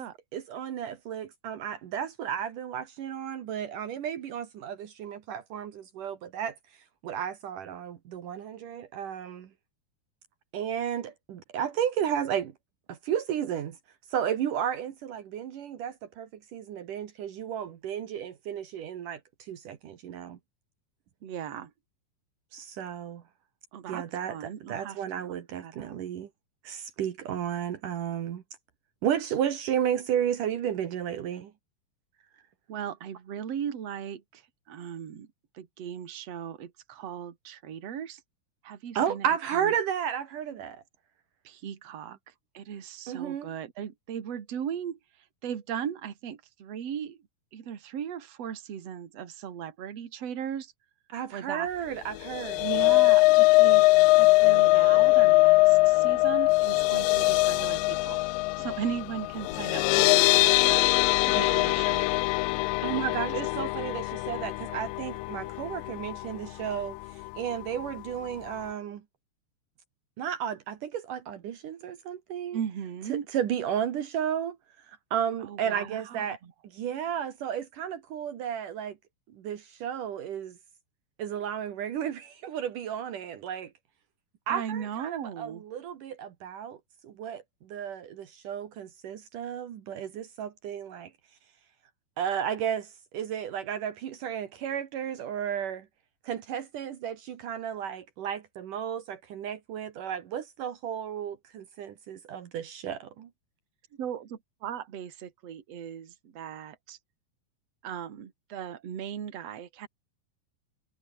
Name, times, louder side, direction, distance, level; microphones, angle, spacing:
voice 1, 0.3-6.6 7.0-9.5 10.5-12.5 12.9-13.8 14.1-19.2 19.5-20.4 22.5-23.2 23.9-26.3 26.6-28.4 29.0-31.5 38.9-40.8 43.1-43.5 51.1-52.6 62.8-66.9 67.4-69.0 70.2-72.6 73.1-74.6 74.9-76.4 76.6-79.0 79.3-80.6 81.2-83.7 84.5-86.8 87.0-91.1 92.2-95.9 96.2-103.3, right 9 dB, 70° right, 3.2 m, -33 dB
voice 2, 21.2-21.7 23.7-25.9 32.7-34.4 34.7-35.3 35.5-38.2 38.6-39.3 39.5-39.7 41.4-42.2 42.5-45.0 45.4-47.2 47.5-50.7 51.3-51.7 52.6-58.2 58.6-60.9 61.2-62.1 63.5-63.7 72.5-73.2 75.4-76.5 84.5-85.6 103.9-107.0 107.8-109.9, right 8 dB, 50° right, 3.1 m, -37 dB
sound 1, 52.1-66.4 66.7-67.0 67.3-67.4, left 22 dB, 85° left, 2.2 m, -22 dB
omnidirectional pair, 4.0 m